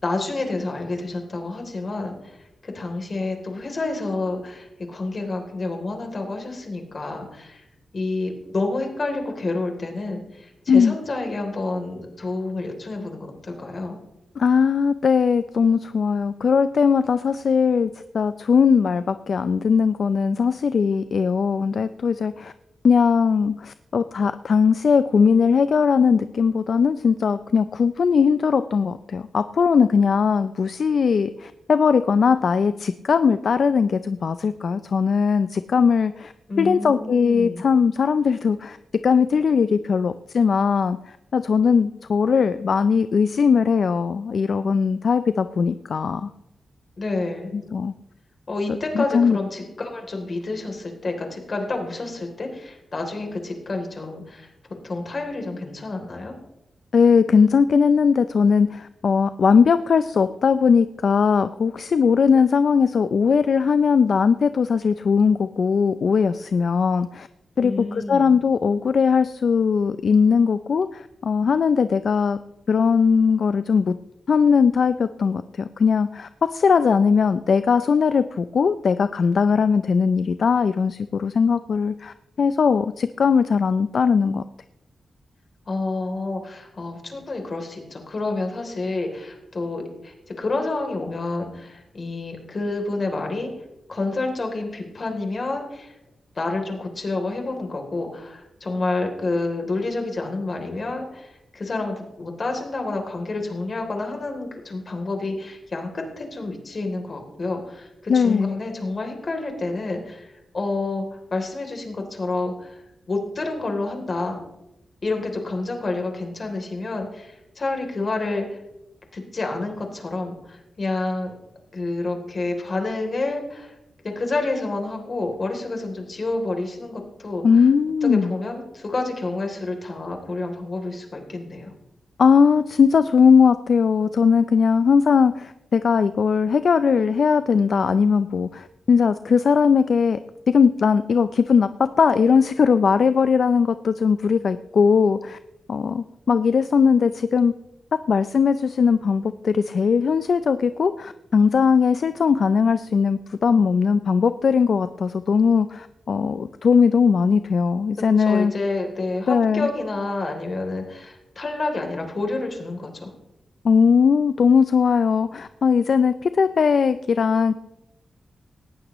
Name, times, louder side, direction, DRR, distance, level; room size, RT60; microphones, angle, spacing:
voice 1, 0.0-7.6 7.9-14.0 36.5-37.6 47.0-47.5 48.5-54.5 54.8-56.3 67.6-68.4 85.7-93.5 93.9-95.9 96.3-111.0 111.3-112.8 113.1-114.4 115.0-118.4 119.1-121.3 121.7-123.7 124.0-127.4 128.0-131.7 158.2-163.1, left 2 dB, 45° left, 3 dB, 3.2 m, -29 dB
voice 2, 14.4-22.5 22.8-36.3 36.6-38.8 39.0-41.0 41.3-46.3 47.5-47.9 48.9-49.4 56.9-67.3 67.6-72.4 72.7-74.0 74.3-84.4 108.1-108.6 127.4-128.3 132.2-140.2 140.5-145.4 145.7-147.5 147.9-158.5 159.3-159.7 163.6-167.6, left 6 dB, 65° left, 12 dB, 0.5 m, -19 dB
19.0 x 14.5 x 3.1 m, 0.90 s
wide cardioid pair, 95°, 0 cm